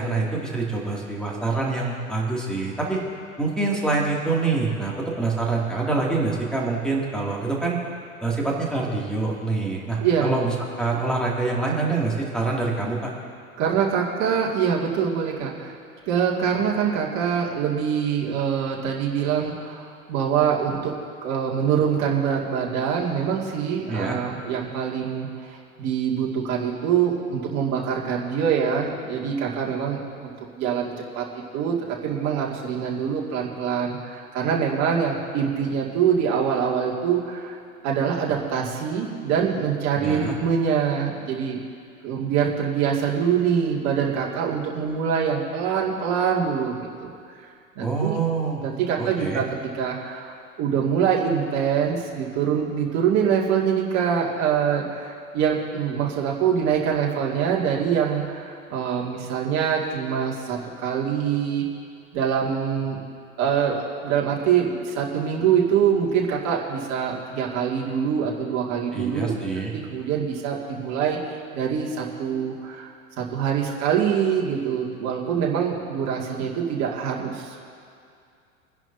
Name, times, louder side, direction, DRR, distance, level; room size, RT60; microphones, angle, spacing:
voice 1, 0.0-3.0 3.4-7.8 8.2-13.1 23.9-24.2 40.0-40.3 47.8-48.6 49.0-49.4 68.9-69.7, right 3 dB, ahead, -3 dB, 2.4 m, -25 dB
voice 2, 10.0-10.3 13.6-15.8 16.1-20.9 21.2-25.3 25.8-30.3 30.6-31.2 31.5-31.8 32.0-37.6 37.8-41.6 42.0-47.1 47.8-48.2 48.6-61.7 62.1-63.0 63.4-69.3 69.9-72.9 73.2-77.6, right 7 dB, 40° right, -3 dB, 2.3 m, -24 dB
24.0 x 10.5 x 2.7 m, 2.4 s
figure-of-eight pair, 90°, 42 cm